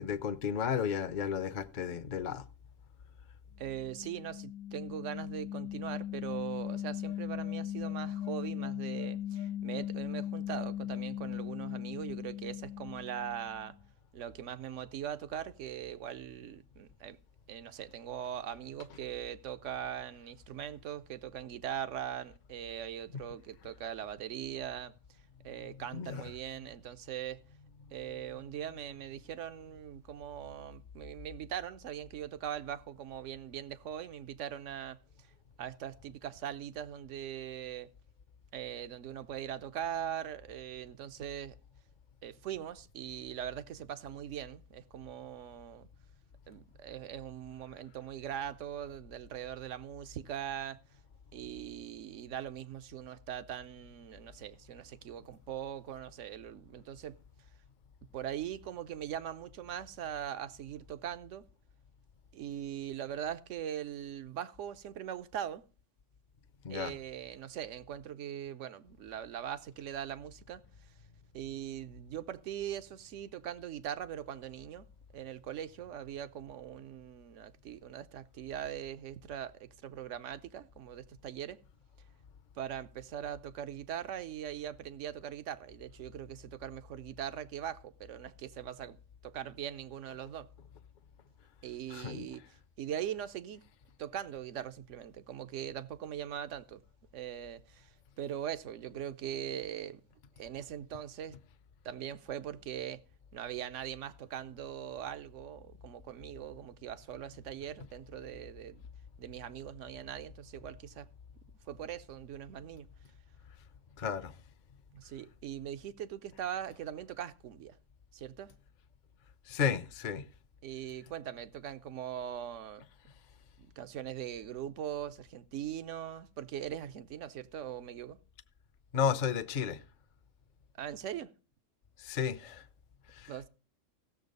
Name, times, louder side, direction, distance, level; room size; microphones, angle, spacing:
voice 1, 0.0-2.4 25.8-26.3 28.0-28.1 66.6-67.0 91.9-92.3 114.0-114.3 119.5-120.2 128.9-129.8 132.0-132.6 133.1-133.5, left 7 dB, 45° left, 0.7 m, -33 dB
sound 1, 3.6-13.7, left 11 dB, 80° left, 1.1 m, -38 dB
voice 2, 3.6-13.7 14.1-17.2 17.5-24.9 25.4-27.4 27.9-35.0 35.6-37.9 38.5-41.5 42.2-45.9 46.5-50.8 51.3-57.1 58.1-61.4 62.3-65.6 66.7-70.6 71.3-74.9 75.1-81.6 82.5-89.0 89.2-90.5 91.6-93.6 94.0-96.8 97.1-100.0 100.4-101.4 101.8-103.0 103.3-108.8 109.2-111.1 111.7-112.9 114.9-117.8 118.1-118.5 120.6-122.9 123.6-128.2 130.8-131.3 133.3-133.5, right 10 dB, 75° right, 1.1 m, -41 dB
15.5 x 6.9 x 5.3 m
omnidirectional pair, 1.3 m